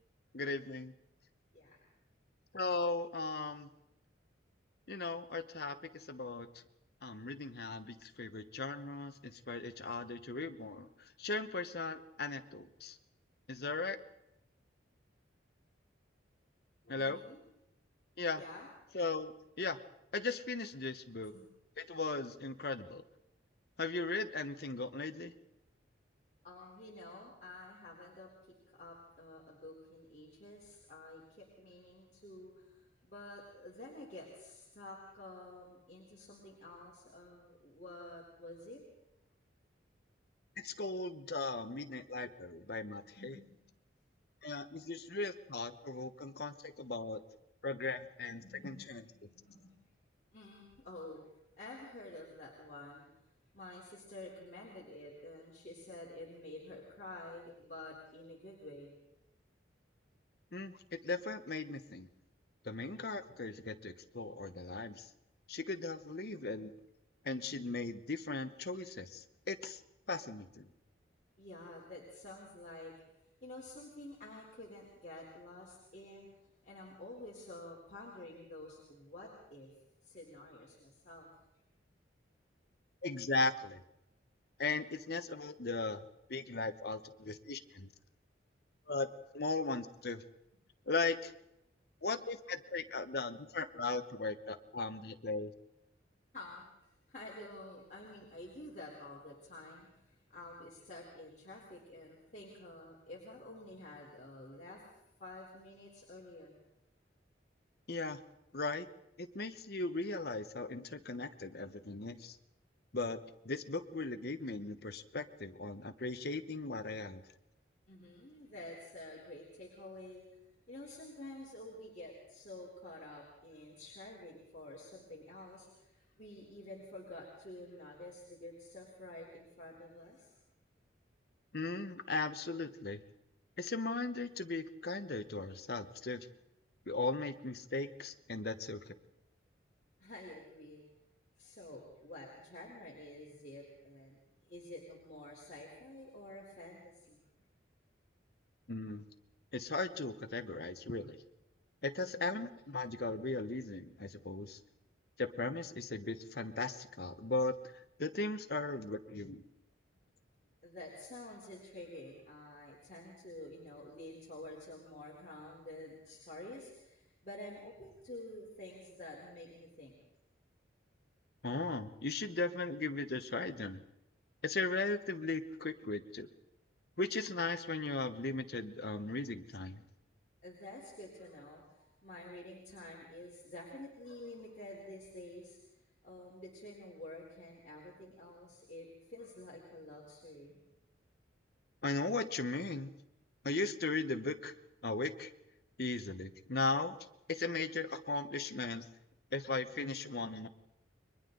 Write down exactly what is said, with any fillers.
Good evening. So, um, you know, our topic is about um, reading habits, favorite genres, inspire each other to read more, sharing personal anecdotes. Is that right? Hello? Yeah. So, yeah, I just finished this book. It was incredible. Have you read anything good lately? Um, you know, I haven't uh, picked up uh, a book in ages. I kept meaning to, but then I get stuck um, into something else. Uh, what was it? It's called uh, Midnight Library by Matt Haig. Uh, it's this real thought-provoking concept about regret and second chances. Oh, I've heard of that one. My sister recommended it, and she said it made her cry, but in a good way. Mm, it definitely made me think. The main characters get to explore all the lives she could have lived and, and she'd made different choices. It's fascinating. Yeah, that sounds like, you know, something I couldn't get lost in, and I'm always uh, pondering those what if scenarios myself. Exactly. And it's not about the big life altering decisions, but small ones too. Like, what if I take a the different route to work that, um, that day? Huh? I don't, I mean, I do that all the time. I'll be stuck in traffic and think, uh, if I only had uh, left five minutes earlier. Yeah, right. It makes you realize how interconnected everything is. But this book really gave me a new perspective on appreciating what I have. Mm-hmm. That's a great takeaway. You know, sometimes uh, we get so caught up in striving for something else, we even forgot to notice the good stuff right in front of us. Mm, absolutely. It's a reminder to be kinder to ourselves too. We all make mistakes, and that's okay. I agree. So, what genre is it? And is it a more sci-fi or a fantasy? Mm, it's hard to categorize, really. It has element of magical realism, I suppose. The premise is a bit fantastical, but the themes are very That sounds intriguing. I tend to, you know, lean towards a more grounded stories, but I'm open to things that make me think. Oh, you should definitely give it a try then. It's a relatively quick read too, which is nice when you have limited um, reading time. That's good to know. My reading time is definitely limited these days. Um, between work and everything else, it feels like a luxury. I know what you mean. I used to read a book a week easily. Now, it's a major accomplishment if I finish one.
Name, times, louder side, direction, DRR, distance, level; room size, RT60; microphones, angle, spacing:
voice 1, 0.3-0.9 2.5-3.7 4.9-6.5 7.0-10.9 11.2-12.9 13.5-14.0 16.9-17.2 18.2-18.4 18.9-19.3 19.6-19.8 20.1-21.3 21.8-23.0 23.8-25.3 40.6-43.3 44.4-47.2 47.6-49.0 60.5-62.1 62.6-65.1 65.5-66.7 67.2-69.8 70.1-70.7 83.0-83.8 84.6-86.0 86.3-87.9 88.9-90.2 90.9-91.3 92.0-95.5 107.9-108.2 108.5-108.9 109.2-112.4 112.9-113.2 113.4-117.2 131.5-133.0 133.6-136.3 136.9-138.8 148.7-149.0 149.5-151.2 151.8-154.6 155.2-157.5 158.0-159.4 171.4-173.8 174.4-176.3 177.0-179.8 191.8-192.9 193.4-194.5 194.8-195.3 195.8-197.0 197.3-198.9 199.3-200.5, left 3 dB, 55° left, 9 dB, 1.1 m, -37 dB
voice 2, 17.0-17.4 18.4-18.7 21.2-21.4 26.4-38.8 43.0-43.7 48.4-49.7 50.3-51.2 51.6-53.1 53.5-58.9 71.4-72.9 73.4-76.3 76.6-79.7 80.0-81.3 96.3-96.7 97.1-104.8 105.2-106.5 117.9-120.2 120.7-130.3 140.0-140.8 141.4-144.2 144.5-147.2 152.0-152.4 160.6-170.0 180.4-185.6 186.0-190.6, left 1 dB, 40° left, -4 dB, 3.8 m, -50 dB
30.0 x 23.0 x 3.9 m, 0.89 s
head